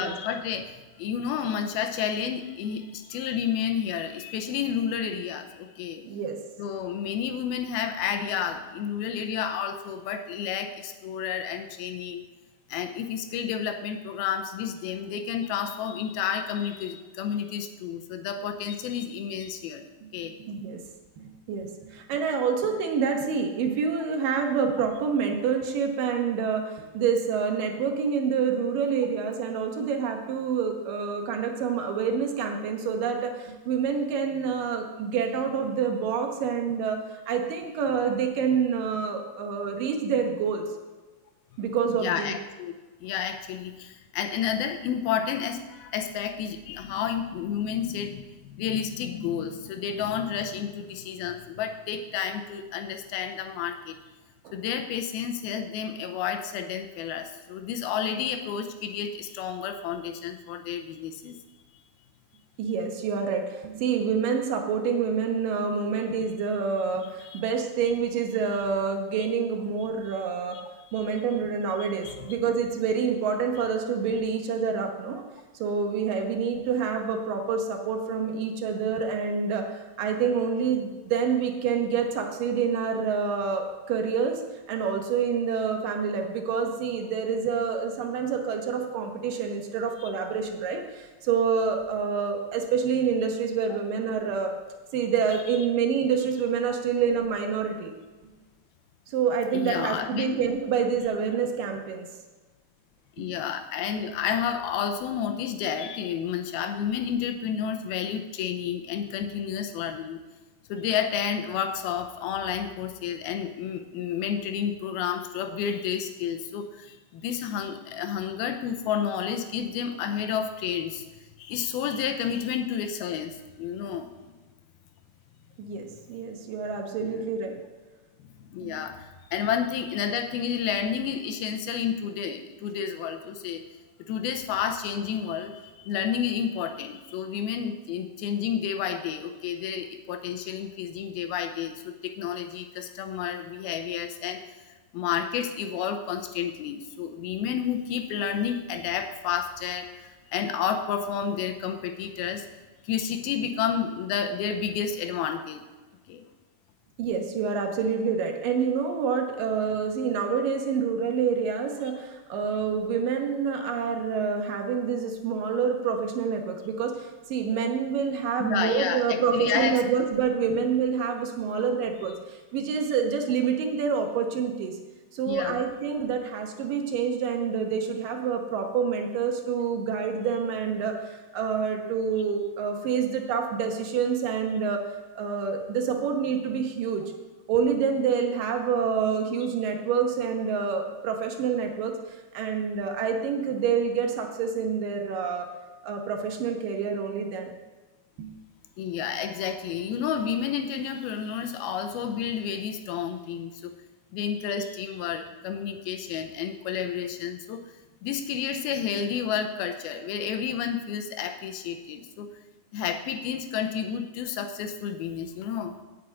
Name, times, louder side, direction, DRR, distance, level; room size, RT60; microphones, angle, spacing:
voice 1, 0.0-6.0 6.6-12.2 12.7-19.9 20.1-20.4 42.0-54.0 54.5-61.4 67.2-67.4 70.1-70.2 70.5-70.9 71.8-72.2 99.5-100.4 103.2-110.2 110.7-121.1 121.4-124.1 127.0-127.2 128.5-133.6 134.0-144.4 144.7-152.5 152.8-155.6 156.1-156.3 168.4-169.8 175.2-175.6 198.8-203.7 204.1-207.6 208.0-212.3 212.7-215.8, left 8 dB, 90° left, 6 dB, 2.7 m, -30 dB
voice 2, 6.0-6.4 20.0-20.1 20.4-20.8 21.2-37.0 37.3-40.6 41.6-42.3 54.4-54.6 62.6-70.6 70.9-75.2 75.5-84.4 84.7-94.6 94.9-97.9 99.1-102.1 103.2-103.3 125.6-127.6 128.6-128.7 157.0-174.8 175.1-184.9 185.2-187.0 187.5-192.0 192.3-195.5 195.8-197.5 198.2-198.3, right 6 dB, 70° right, 4 dB, 2.4 m, -27 dB
8.7 x 6.5 x 8.4 m, 1.2 s
omnidirectional pair, 4.3 m